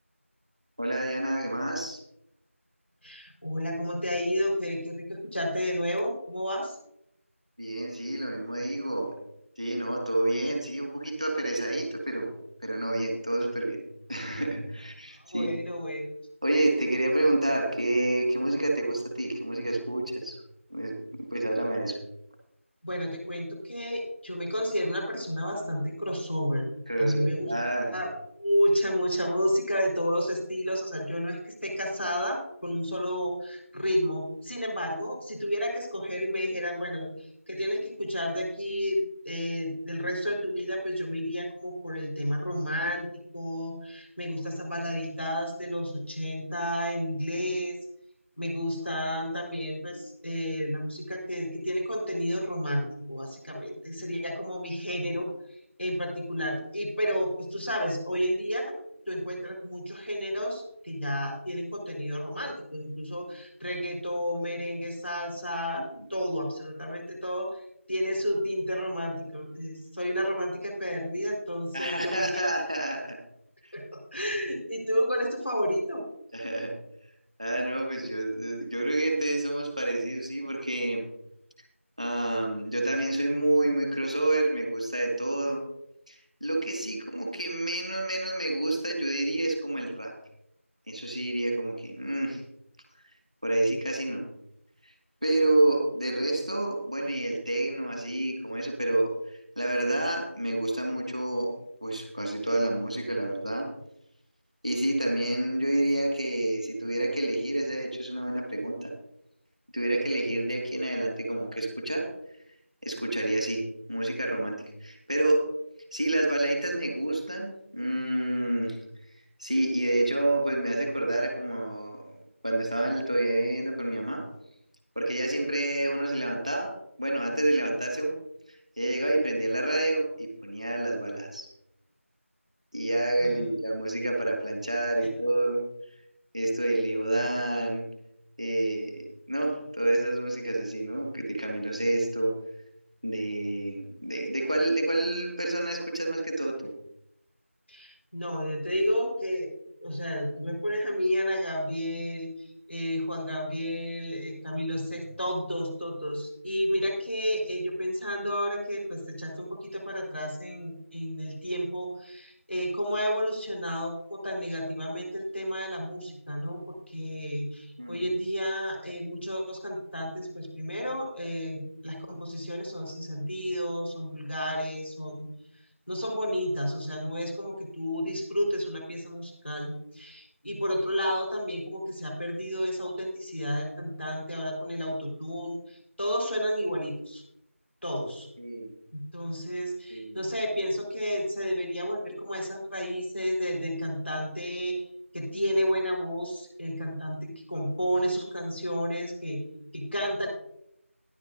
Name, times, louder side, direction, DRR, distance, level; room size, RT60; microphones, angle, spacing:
voice 1, 0.8-2.0 7.6-9.1 9.6-12.3 12.6-13.8 14.1-15.5 16.4-20.4 20.7-22.0 26.9-28.0 65.8-65.9 71.7-73.2 73.6-73.7 76.3-76.7 77.4-81.1 82.0-85.6 86.1-90.1 90.9-92.4 93.4-94.2 94.8-94.9 95.2-101.5 101.8-103.7 104.6-108.9 109.7-112.1 112.8-115.5 115.9-118.8 119.4-122.1 122.4-124.3 124.9-128.2 128.8-131.5 132.7-135.6 136.3-137.9 138.4-139.0 139.3-142.3 143.0-146.7 167.8-168.0 188.4-188.7 189.9-190.2, right 1 dB, 30° right, 1 dB, 1.7 m, -28 dB
voice 2, 3.0-6.8 15.2-16.1 22.8-26.6 27.0-28.1 28.4-37.1 37.5-43.1 43.3-47.8 48.4-52.8 53.1-55.3 55.8-58.8 59.1-65.8 66.1-67.6 67.9-72.4 73.7-76.0 133.2-133.5 147.7-149.5 149.8-175.3 175.9-187.2 187.8-188.3 188.9-194.9 195.1-199.4 199.7-200.3, equal, 55° left, 0 dB, 4.2 m, -31 dB
20.0 x 7.9 x 2.6 m, 0.77 s
figure-of-eight pair, 180°, 8 cm